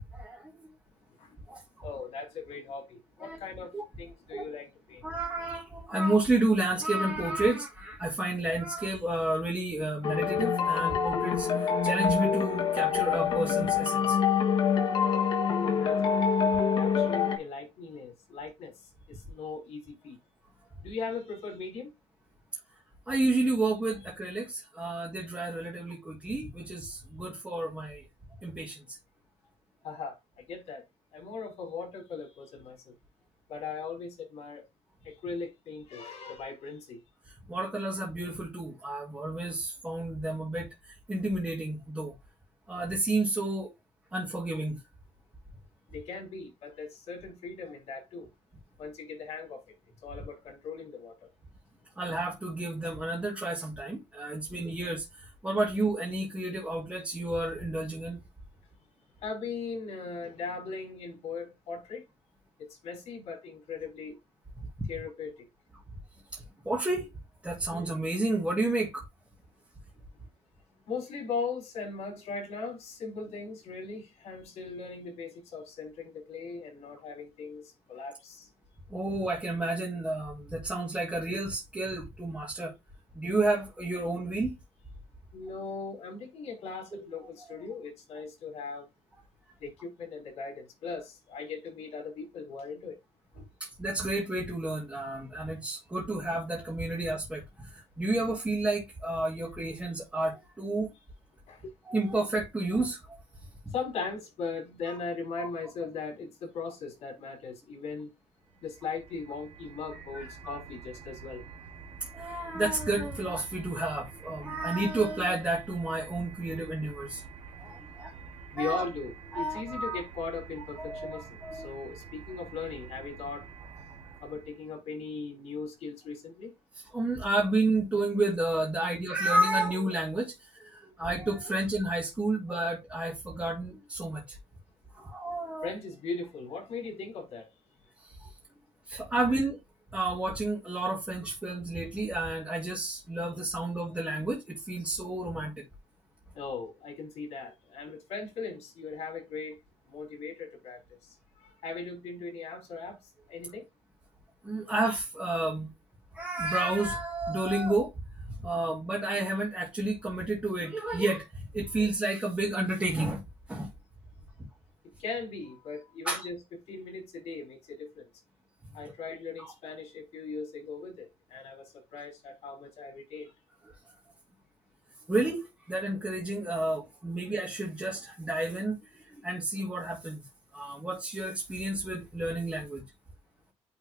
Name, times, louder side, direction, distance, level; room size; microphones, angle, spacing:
voice 1, 0.1-0.7 1.5-1.6 3.2-3.4 3.7-3.8 4.3-4.4 5.0-14.2 23.1-28.1 28.4-29.0 37.2-42.1 42.7-43.7 44.1-44.8 52.0-58.2 64.6-64.7 66.3-67.1 67.4-69.0 78.9-82.7 83.1-84.5 86.9-87.3 93.6-100.9 101.8-103.2 104.9-105.0 105.4-105.5 110.1-110.6 112.1-117.2 117.6-118.1 118.6-118.8 119.3-120.0 120.8-121.7 126.9-134.4 134.9-135.7 138.0-138.3 138.9-139.6 139.9-145.6 154.4-155.7 156.1-157.9 158.2-163.2 163.5-163.7 166.0-166.3 175.1-180.2 180.5-182.8, right 2 dB, 10° right, 1.7 m, -31 dB
voice 2, 1.8-5.1 15.5-16.3 16.7-20.2 20.8-21.9 29.8-30.8 31.1-32.9 33.5-34.6 35.0-37.0 45.9-48.3 48.8-49.7 50.0-51.3 59.2-62.0 62.6-64.2 64.9-65.5 70.9-78.5 85.3-88.9 89.6-93.0 93.3-93.5 101.5-101.7 103.7-108.1 108.6-111.4 118.5-123.5 124.2-126.5 135.0-135.1 135.6-137.5 146.3-149.6 149.9-153.7 165.0-166.4 166.7-168.1 168.7-173.3, left 4 dB, 75° left, 5.0 m, -39 dB
sound 1, 10.0-17.4, left 7 dB, 50° left, 1.3 m, -26 dB
sound 2, 108.5-124.7, right 6 dB, 55° right, 1.2 m, -48 dB
9.5 x 3.5 x 3.1 m
cardioid pair, 180°, 11 cm